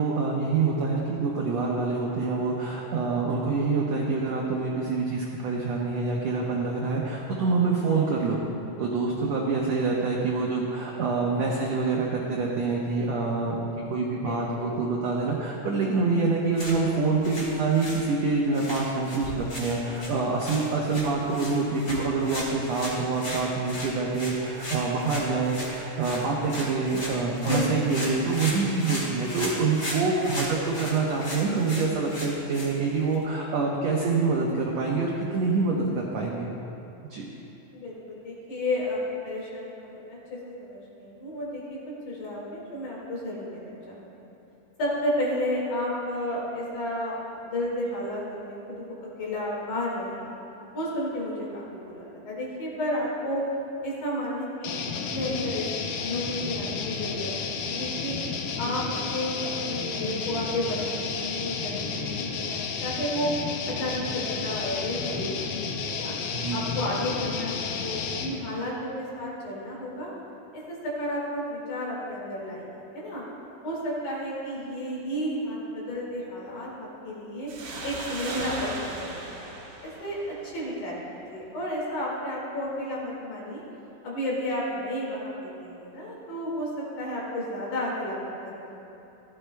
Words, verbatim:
यही होता है कि जो परिवार वाले होते हैं वो अ, उनको यही होता है कि अगर आप तुम्हें किसी भी चीज़ की परेशानी है या अकेलापन लग रहा है, तो तुम हमें फ़ोन कर लो। तो दोस्तों का भी ऐसा ही रहता है कि वो जो अ, मैसेज वगैरह करते रहते हैं कि अ, कि कोई भी बात हो तो बता देना। पर लेकिन वही है ना कि अगर हम फ़ोन पे कितना ही किसी के जो है पास महसूस करते हैं, अ, असली असल बात तो वो होती है कि अगर वो आपके साथ हो, आप साथ मिल के बैठे अ, बाहर जाएँ, अ, बातें करें, अ, हँसें-खेलें, तो वही चीज़ होती है। तो उन वो मदद तो करना चाहते हैं, तो मुझे ऐसा लगता है कि कहीं न कहीं वो अ, कैसे भी मदद कर पाएँगे और कितनी ही मदद कर पाएँगे। जी। बिल्कुल, देखिए आपकी परेशानी को मैं अच्छे से समझ गई हूँ और देखिए कुछ सुझाव हैं जो मैं आपको ज़रूर देना चाहती हूँ। सबसे पहले आप अ, ऐसा दर्द हालात में खुद को अकेला पा रहे हैं, वो सुन के मुझे काफ़ी बुरा लगा। देखिए पर आपको ऐसा मानने की अपने अंदर ऐसी हिम्मत जुटाने की ज़रूरत है कि देखिए आप अपने ज़िंदगी को आगे बढ़ाने की कोशिश करेंगे तो निश्चित है, चाहे वो अचानक से बदलाव आया या धीरे-धीरे, है ना? आपको आगे बढ़ना है तो इन हालातों के साथ चलना होगा। ऐसे सकारात्मक विचार अपने अंदर लाइए, है ना? हो सकता है कि ये ही हाल बदलते हालात आपके लिए एक सुनहरा अवसर बन जाए। ऐसे अच्छे विचार कीजिए और ऐसा अपने आप को अकेला मत मानिए। अभी-अभी आप नए वहाँ पे गए हैं ना, तो हो सकता है आपको ज़्यादा अकेलापन लग रहा हो।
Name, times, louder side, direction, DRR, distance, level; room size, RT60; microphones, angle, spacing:
voice 1, 0.0-8.4 8.8-13.6 13.9-36.5 37.0-37.3 66.3-66.6, right 4 dB, 85° right, -2 dB, 1.4 m, -26 dB
voice 2, 14.2-14.8 27.4-27.8 37.7-44.2 44.8-50.3 50.7-53.4 53.8-54.8 55.1-58.2 58.6-63.3 63.7-66.2 66.5-70.1 70.5-73.2 73.6-77.5 77.8-79.5 79.8-83.6 84.0-88.7, left 1 dB, 60° left, -5 dB, 3.4 m, -32 dB
sound 1, 16.4-33.2, left 1 dB, 35° left, 2.0 m, -37 dB
sound 2, 54.6-68.4, left 5 dB, 85° left, 2.6 m, -32 dB
sound 3, 77.5-80.9, right 2 dB, 60° right, 1.6 m, -37 dB
15.0 x 12.5 x 2.2 m, 2.9 s
omnidirectional pair, 4.2 m